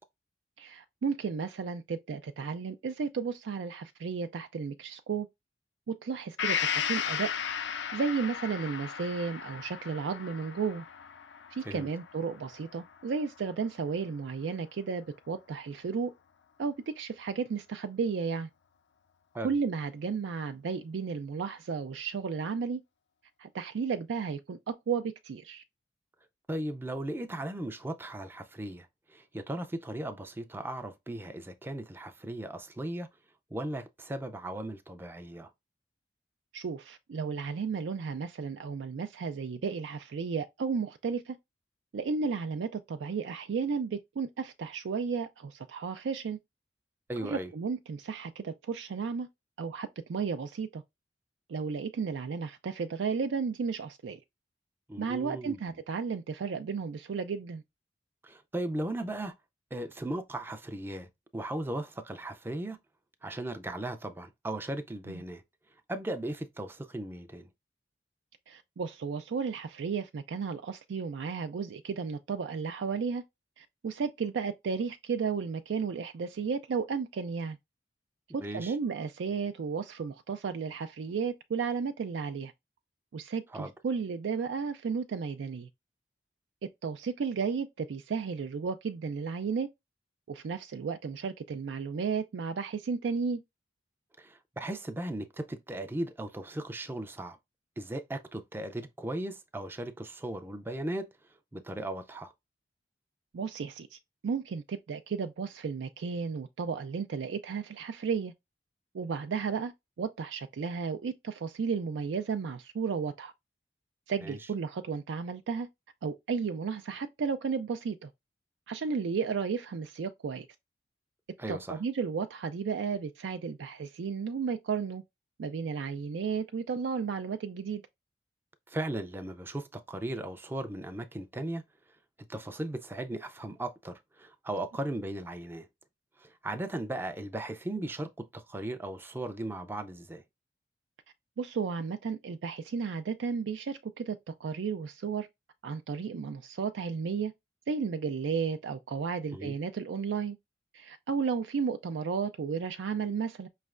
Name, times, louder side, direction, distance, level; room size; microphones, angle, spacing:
voice 1, 0.6-5.3 5.9-7.3 7.7-10.8 11.5-16.1 16.6-18.5 19.4-22.8 23.4-25.6 36.5-41.4 41.9-46.4 47.2-49.3 49.6-50.8 51.5-54.2 55.0-57.6 65.1-65.2 68.5-73.2 73.6-77.6 78.3-82.5 83.1-85.7 86.8-89.7 90.3-93.4 103.3-108.3 108.9-109.7 110.0-113.3 114.1-115.7 116.0-118.1 118.7-120.5 121.5-125.0 125.4-127.8 141.4-145.3 145.6-147.3 147.7-150.4 150.7-153.5, right 5 dB, 85° right, 0.4 m, -33 dB
Gong, 6.4-14.0 14.4-14.5, left 7 dB, 75° left, 0.5 m, -36 dB
voice 2, 26.5-33.1 33.5-35.5 47.1-47.5 54.9-55.6 58.2-59.3 59.7-62.8 63.2-65.4 65.9-67.5 78.4-78.8 83.5-83.7 94.2-97.4 97.8-101.1 101.5-102.3 114.2-114.4 121.4-121.8 128.7-131.6 132.3-135.7 136.2-140.2 149.3-149.5, right 1 dB, 10° right, 0.4 m, -37 dB
5.2 x 3.2 x 2.4 m
head